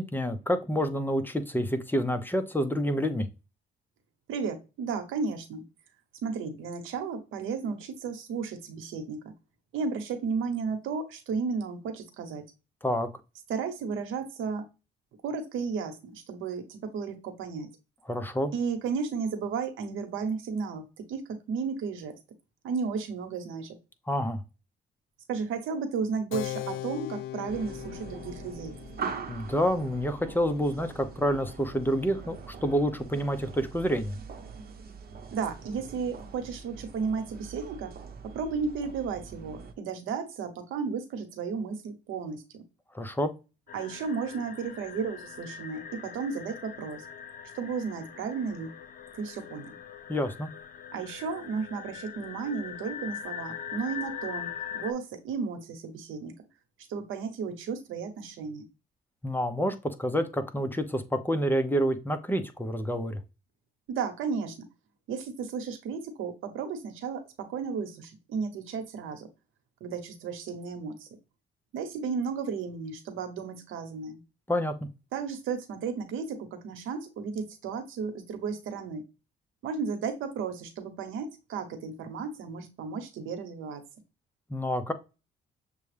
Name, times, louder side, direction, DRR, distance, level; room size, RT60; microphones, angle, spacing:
voice 1, 0.0-3.3 12.8-13.1 18.1-18.5 24.1-24.4 29.3-34.2 42.9-43.3 50.1-50.5 59.2-63.2 74.5-74.7 84.5-84.9, equal, 10° left, 7 dB, 0.8 m, -28 dB
voice 2, 4.3-5.6 6.2-9.2 9.7-12.4 13.5-14.6 15.2-17.7 18.5-22.1 22.6-23.8 25.3-28.8 35.3-37.9 38.2-42.6 43.7-47.1 47.5-48.7 49.1-49.7 50.9-56.5 56.9-58.6 63.9-64.7 65.1-69.3 69.8-71.1 71.7-74.2 75.1-79.0 79.6-83.8, right 5 dB, 85° right, 7 dB, 1.0 m, -34 dB
Keyboard (musical), 26.3-32.4, left 13 dB, 85° left, 0.5 m, -41 dB
sound 1, 27.5-39.7, right 5 dB, 50° right, 1.0 m, -43 dB
sound 2, 43.7-54.9, left 8 dB, 45° left, 0.7 m, -42 dB
6.7 x 2.3 x 3.3 m, 0.28 s
cardioid pair, 90°, 20 cm